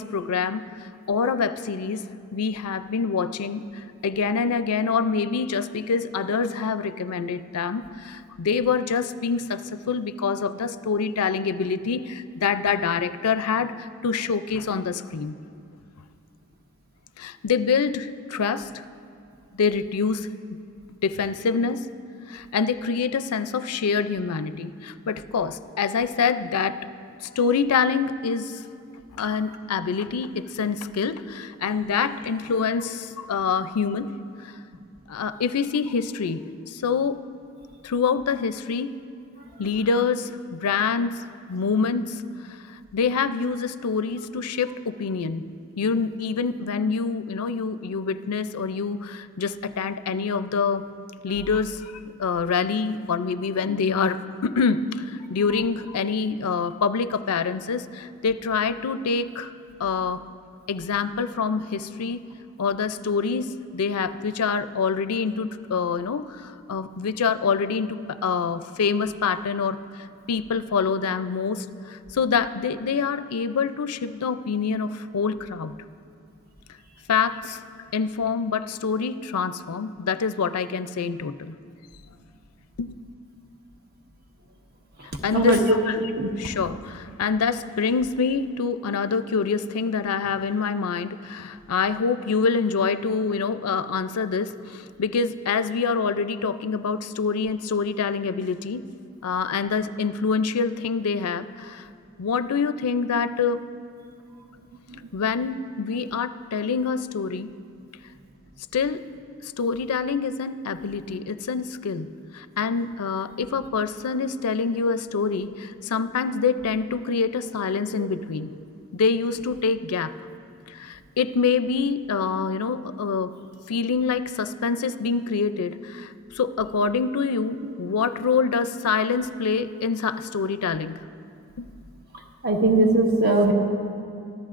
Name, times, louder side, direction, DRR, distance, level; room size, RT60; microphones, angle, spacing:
voice 1, 0.0-2.1 2.3-15.3 17.2-18.8 19.5-20.3 21.0-21.9 22.3-26.9 27.4-28.6 29.1-34.1 34.4-34.5 35.1-37.2 37.8-38.9 39.6-41.2 41.5-42.2 42.9-45.4 45.8-50.8 51.2-59.5 59.8-60.2 60.7-62.2 62.6-69.8 70.3-75.7 77.1-77.6 77.9-81.5 82.8-83.0 85.2-86.0 86.4-98.8 99.2-101.9 102.2-103.6 105.1-107.5 108.7-109.0 109.4-118.6 118.9-120.1 120.7-123.3 123.7-131.0 131.6-131.7, left 5 dB, 90° left, 12 dB, 0.5 m, -26 dB
voice 2, 85.3-85.8 86.2-86.3 104.9-105.0 118.0-118.1 127.6-127.7 132.4-133.5, right 2 dB, 45° right, 1 dB, 1.3 m, -20 dB
24.0 x 14.5 x 2.5 m, 2.5 s
head